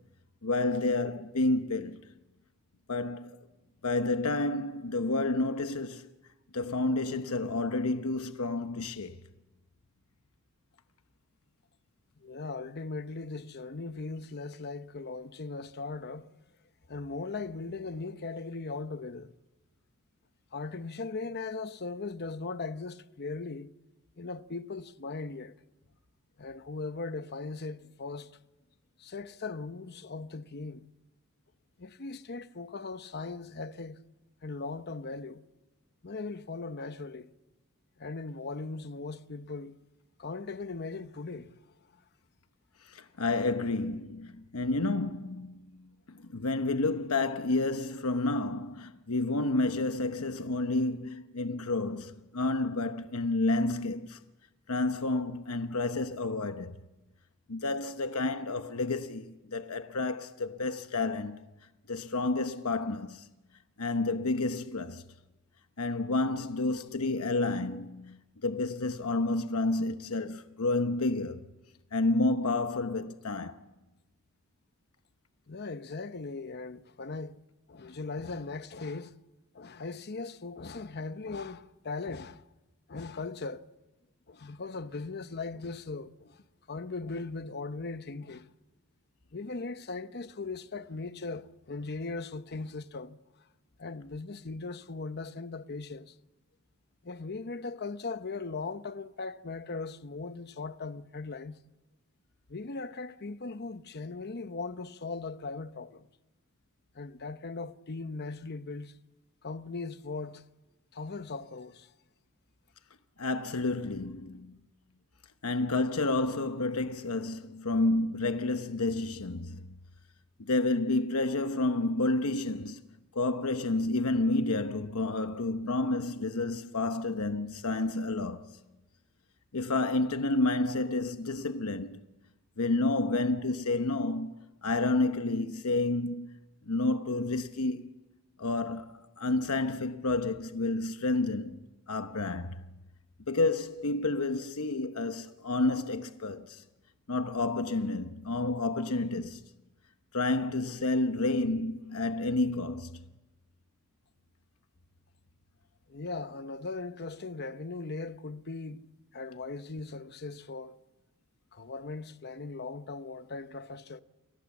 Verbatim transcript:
while they are being built. But by the time the world notices, the foundations are already too strong to shake. Yeah, ultimately, this journey feels less like launching a startup and more like building a new category altogether. Artificial rain as a service does not exist clearly in a people's mind yet, and whoever defines it first sets the rules of the game. If we stay focused on science, ethics, and long term value, money will follow naturally, and in volumes most people can't even imagine today. I agree. And you know, when we look back years from now, we won't measure success only in crores earned but in landscapes transformed and crisis avoided. That's the kind of legacy that attracts the best talent, the strongest partners, and the biggest trust. And once those three align, the business almost runs itself, growing bigger and more powerful with time. Yeah, exactly. And when I visualize the next phase, I see us focusing heavily on talent and culture because a business like this uh, can't be built with ordinary thinking. We will need scientists who respect nature, engineers who think system, and business leaders who understand the patience. If we build a culture where long-term impact matters more than short-term headlines, we will attract people who genuinely want to solve the climate problems. And that kind of team naturally builds companies worth thousands of crores. Absolutely. And culture also protects us from reckless decisions. There will be pressure from politicians, corporations, even media to, co- uh, to promise results faster than science allows. If our internal mindset is disciplined, we'll know when to say no, ironically, saying no to risky or unscientific projects will strengthen our brand. Because people will see us honest experts, not opportuni- or opportunists, trying to sell rain at any cost. Yeah, another interesting revenue layer could be advisory services for governments planning long-term water infrastructure.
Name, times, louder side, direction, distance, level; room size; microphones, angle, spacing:
voice 1, 0.4-2.0 2.9-3.3 3.8-6.1 6.5-9.2 42.8-54.2 54.7-56.8 57.5-61.4 61.9-63.3 63.8-65.0 65.8-71.5 71.9-73.6 113.2-114.6 115.4-119.7 120.4-122.8 123.1-128.6 129.5-132.0 132.6-134.3 134.6-136.4 136.7-137.9 138.4-142.6 143.3-146.6 147.1-149.4 150.1-153.0, left 2 dB, 80° left, 1.0 m, -30 dB
voice 2, 12.2-16.3 16.9-19.3 20.5-23.7 24.2-25.5 26.4-28.4 29.0-30.9 31.8-34.0 34.4-35.4 36.0-37.3 38.0-39.8 40.2-41.5 75.5-77.4 77.7-79.2 79.5-82.4 82.9-83.6 84.3-86.4 86.7-88.5 89.3-93.2 93.8-96.1 97.0-101.6 102.5-106.1 106.9-109.0 109.4-110.4 110.9-111.9 155.9-160.8 161.5-164.0, left 3 dB, 50° left, 1.0 m, -39 dB
29.0 x 23.5 x 7.3 m
head